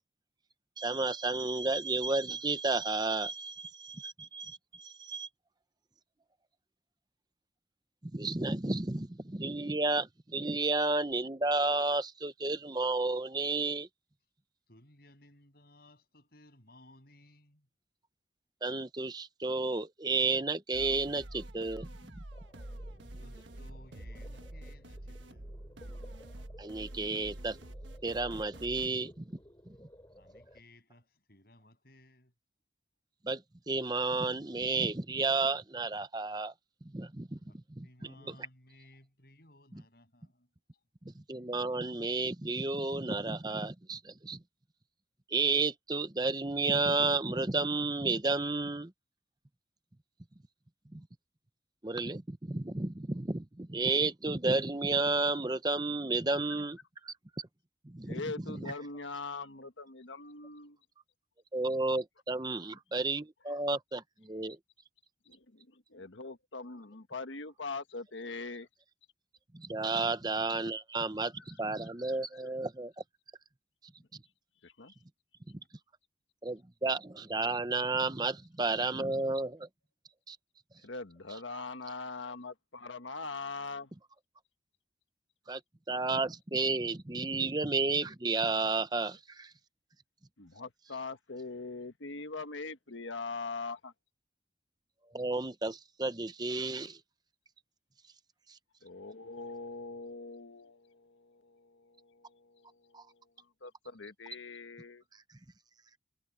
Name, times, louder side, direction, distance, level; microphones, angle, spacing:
voice 1, 0.8-4.6 5.1-5.3 8.1-13.9 18.6-21.9 26.6-27.6 28.0-29.2 33.2-33.4 33.7-36.5 36.9-37.4 37.8-38.4 41.1-44.4 45.3-48.9 50.9-51.0 51.8-56.8 57.0-57.5 57.9-58.1 58.5-58.6 61.5-64.6 69.5-72.9 76.4-79.7 80.3-80.4 85.5-85.6 85.9-89.5 95.1-97.0 102.9-103.0, right 3 dB, 20° right, 0.8 m, -32 dB
voice 2, 14.7-17.7 22.9-25.7 30.2-32.3 37.4-40.5, left 1 dB, 55° left, 7.8 m, -59 dB
sound 1, 20.7-28.9, right 1 dB, 80° right, 1.5 m, -46 dB
sound 2, 22.3-30.6, equal, 20° left, 6.3 m, -57 dB
voice 3, 58.1-60.8 65.3-68.7 72.0-72.2 74.6-75.0 80.8-83.9 90.4-93.9 98.8-105.0, left 3 dB, 85° left, 1.4 m, -42 dB
head